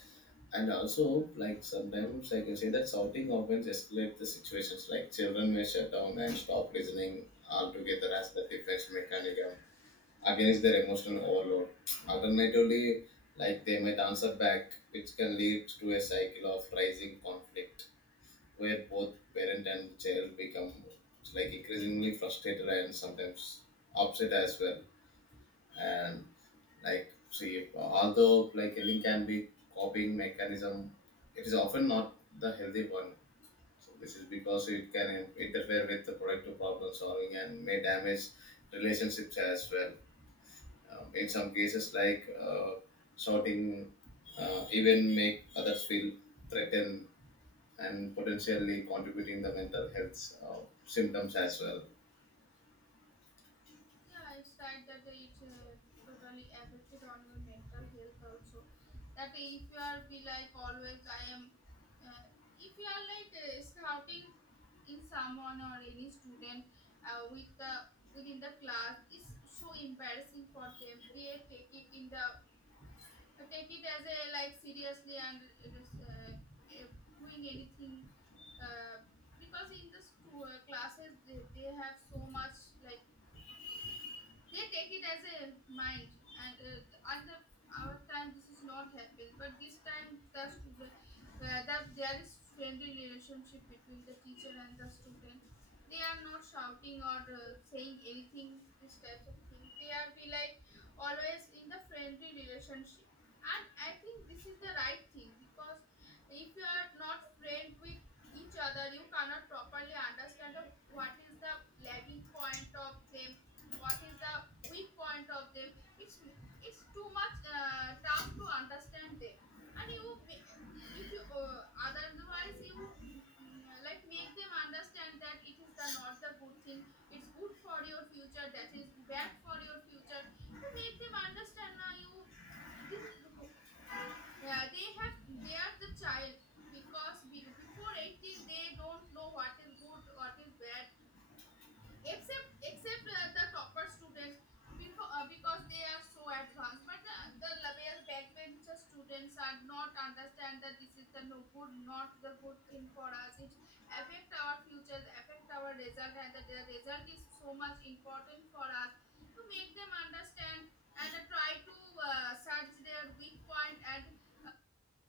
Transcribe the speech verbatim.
And also, like sometimes I can say that shouting often escalates the situations. Like children may shut down and stop listening altogether as the defense mechanism against their emotional overload. Alternatively, like they might answer back, which can lead to a cycle of rising conflict where both parent and child become like increasingly frustrated and sometimes upset as well. And like see, although like yelling can be coping mechanism, it is often not the healthy one. So this is because it can in- interfere with the productive problem solving and may damage relationships as well. Um, in some cases, like uh, shouting, uh, even make others feel threatened and potentially contributing the mental health uh, symptoms as well. Yeah, it's right that it uh, totally affected on your mental health also. That if you are be like always, I am. Uh, if you are like uh, shouting in someone or any student uh, with the within the class, it's so embarrassing for them. They take it in the uh, take it as a like seriously and it is uh, uh, doing anything uh, because in the stu- uh, classes they, they have so much like they take it as a mind and uh, at the our time this is not happened but this time the student uh, that there is friendly relationship between the teacher and the student. They are not shouting or uh, saying anything this types of thing. They are be like always in the friendly relationship, and I think this is the right thing because if you are not friend with each other you cannot properly understand the, what is the lagging point of them, what is the weak point of them. It's it's too much uh, tough to understand them, and you ma- if you uh, otherwise you mm, like make them understand that it is the not the good thing, it's good for your future, that is bad for your future. You make them understand now you this yeah, they have they are the child because be, before eighteen they don't know what is good what is bad, except except uh, the topper students before uh, because they are so advanced, but the, the level backbencher students are not understand that this is the no good not the good thing for us. It affect our future, affect our result, and that the result is so much important for us. To make them understand and uh, try to uh, search their weak point and uh,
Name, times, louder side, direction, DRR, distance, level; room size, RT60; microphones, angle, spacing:
voice 1, 0.5-9.5 10.2-13.0 13.4-14.6 15.2-17.4 18.6-19.1 19.3-20.8 21.3-23.5 23.9-24.8 25.7-26.2 26.8-27.0 27.3-29.4 29.7-30.9 31.4-32.1 32.4-33.1 34.0-38.3 38.7-39.9 40.9-42.8 43.2-43.9 44.3-46.1 46.5-47.0 47.8-50.6 50.9-51.8 83.6-84.2 86.4-86.5 94.4-94.5 99.8-99.9 120.6-121.1 125.8-126.0 130.5-130.6 132.4-133.1 133.9-134.6 153.9-154.0, left 2 dB, 80° left, -1 dB, 0.9 m, -34 dB
voice 2, 49.6-50.1 54.1-55.8 56.1-58.6 59.2-61.5 62.0-62.3 62.6-64.3 64.8-67.8 68.1-72.4 73.0-73.1 73.4-76.4 76.7-76.9 77.2-78.1 78.6-79.0 79.4-83.0 83.8-83.9 84.5-87.4 87.7-95.4 95.9-103.0 103.4-108.0 108.3-113.3 113.7-119.3 119.7-120.6 120.9-126.8 127.1-130.2 130.6-132.2 132.8-133.5 134.4-136.4 136.7-140.9 142.0-144.3 144.7-158.9 159.4-160.6 160.9-164.1 164.4-164.5, left 1 dB, 15° left, -2 dB, 0.7 m, -46 dB
3.0 x 2.2 x 2.4 m, 0.33 s
head